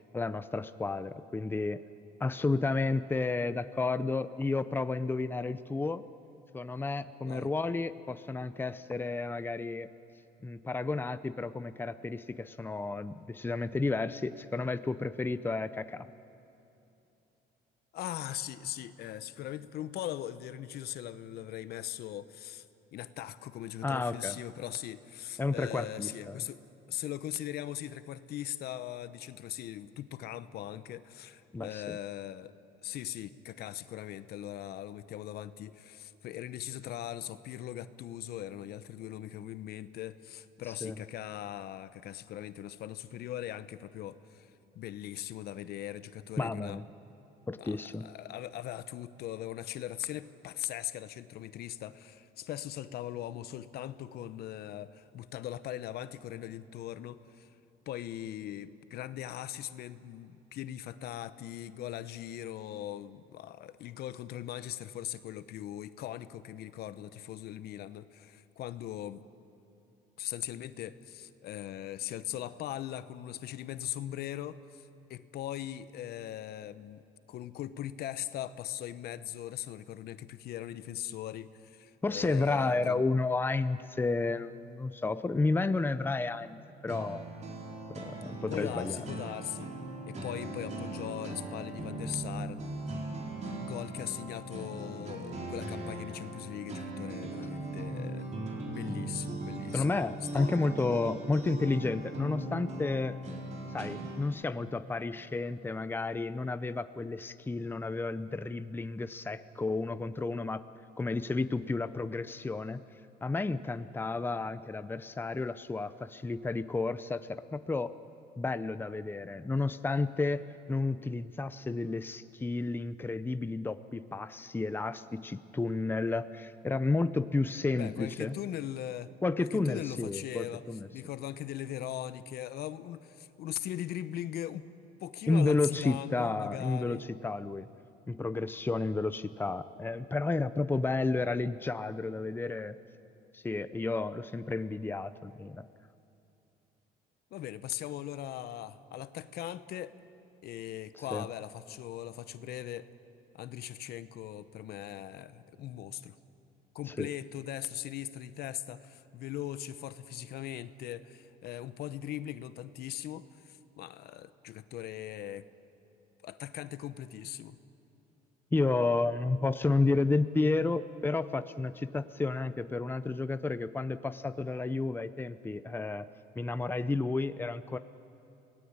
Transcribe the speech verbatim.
la nostra squadra, quindi assolutamente d'accordo. Io provo a indovinare il tuo. Secondo me come ruoli possono anche essere magari mh, paragonati, però come caratteristiche sono decisamente diversi. Secondo me il tuo preferito è Kakà. Ah, sì, sì, eh, sicuramente per un po' l'avevo- ero indeciso se l'av- l'avrei messo in attacco come giocatore Ah, ok. offensivo, però sì, È un eh, sì, eh, trequartista. questo, se lo consideriamo sì, trequartista di centro, sì, tutto campo anche, Beh, sì. eh, sì, sì, Kakà sicuramente, allora lo mettiamo davanti. Poi ero indeciso tra, non so, Pirlo, Gattuso, erano gli altri due nomi che avevo in mente, però Sì. sì, Kakà, Kakà sicuramente è una spanna superiore, e anche proprio bellissimo da vedere, giocatore di una... Mamma, fortissimo. ave- Aveva tutto, aveva un'accelerazione pazzesca da centrometrista, spesso saltava l'uomo soltanto con, eh, buttando la palla in avanti e correndogli intorno, poi grande assist, men- piedi fatati, gol a giro, ah, il gol contro il Manchester forse è quello più iconico che mi ricordo da tifoso del Milan, quando sostanzialmente eh, si alzò la palla con una specie di mezzo sombrero e poi ehm, con un colpo di testa passò in mezzo, adesso non ricordo neanche più chi erano i difensori, Forse Evra eh, era con- uno, Heinz, eh, non so, for- mi vengono Evra e Heinz, però eh, può potrei darsi, può sbagliare. darsi, e poi, poi appoggiò alle spalle di Van der Sar, gol che ha segnato quella campagna di Champions League, giocatore veramente bellissimo, Secondo bellissimo, me anche storico. molto, molto intelligente, nonostante, sai, non sia molto appariscente, magari non aveva quelle skill, non aveva il dribbling secco uno contro uno, ma come dicevi tu, più la progressione. A me incantava anche l'avversario, la sua facilità di corsa, c'era proprio bello da vedere, nonostante non utilizzasse delle skill incredibili, doppi passi, elastici, tunnel, era molto più Beh, qualche semplice. tunnel, Qualche qualche tunnel tunnel lo sì, qualche faceva, tunnel mi sì. ricordo anche delle Veroniche, aveva un- uno stile di dribbling un pochino In alla Zidane, velocità, in magari. velocità lui, in progressione, in velocità. Eh, però era proprio bello, era leggiadro da vedere. Sì, io l'ho sempre invidiato il Milan. Va bene, passiamo allora all'attaccante, e Sì. qua, vabbè, la faccio, la faccio breve. Andriy Shevchenko per me è un mostro. Sì. Completo, destro, sinistro, di testa, veloce, forte fisicamente, eh, un po' di dribbling, non tantissimo, ma giocatore attaccante completissimo. Io non posso non dire Del Piero, però faccio una citazione anche per un altro giocatore che quando è passato dalla Juve ai tempi eh, mi innamorai di lui, era ancora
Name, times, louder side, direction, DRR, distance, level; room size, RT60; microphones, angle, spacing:
voice 1, 0.1-1.8 2.2-6.0 6.5-9.9 10.4-16.1 23.8-24.4 25.4-26.4 31.5-32.0 40.8-41.0 46.4-46.8 47.5-48.1 82.0-87.3 87.9-89.0 99.7-103.2 103.7-110.6 111.0-112.8 113.2-117.9 118.4-128.4 129.2-130.9 135.3-137.7 138.1-142.8 143.3-145.7 151.1-151.2 156.9-157.1 168.5-176.1 176.4-177.8, left 3 dB, 10° left, 12 dB, 0.6 m, -31 dB
voice 2, 17.9-22.6 22.9-26.6 26.9-32.5 32.8-46.8 47.6-57.5 57.9-69.2 70.2-83.0 88.5-89.7 90.1-92.6 93.3-98.3 98.7-100.0 100.3-100.6 127.8-129.1 129.4-130.6 130.9-134.7 135.0-137.1 147.3-150.0 150.4-152.9 153.3-156.1 156.7-165.5 166.2-167.6, left 12 dB, 70° left, 14 dB, 0.8 m, -40 dB
sound 1, 86.9-104.3, right 2 dB, 45° right, 4.0 m, -39 dB
28.0 x 18.5 x 8.7 m, 2.8 s
cardioid pair, 110°, 17 cm